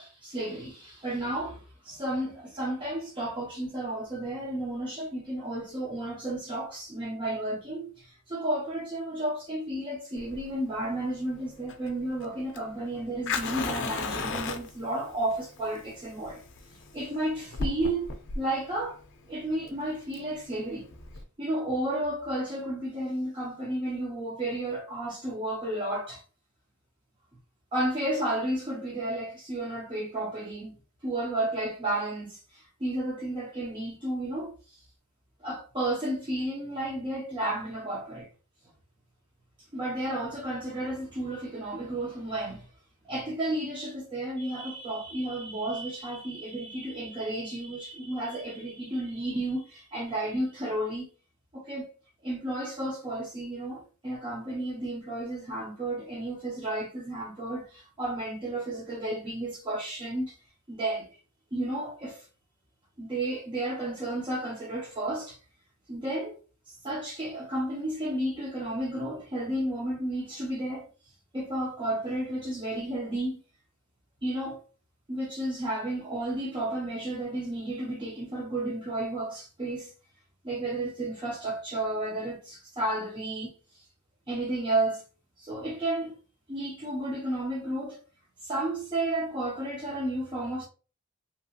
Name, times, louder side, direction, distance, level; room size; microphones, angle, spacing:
voice 1, 0.0-16.4 16.9-19.0 19.3-20.9 21.4-26.2 27.7-30.7 31.0-34.8 35.4-38.3 39.7-42.7 43.1-51.1 51.5-51.9 52.2-60.3 60.7-61.1 61.5-62.3 63.0-65.4 65.9-66.3 66.7-70.9 71.3-73.4 74.2-74.6 75.1-79.9 80.4-83.8 84.3-85.0 85.4-86.2 86.5-88.0 88.4-90.7, right 1 dB, 20° right, 0.6 m, -32 dB
Fire, 10.2-21.2, left 4 dB, 55° left, 0.5 m, -36 dB
2.9 x 2.6 x 2.4 m
head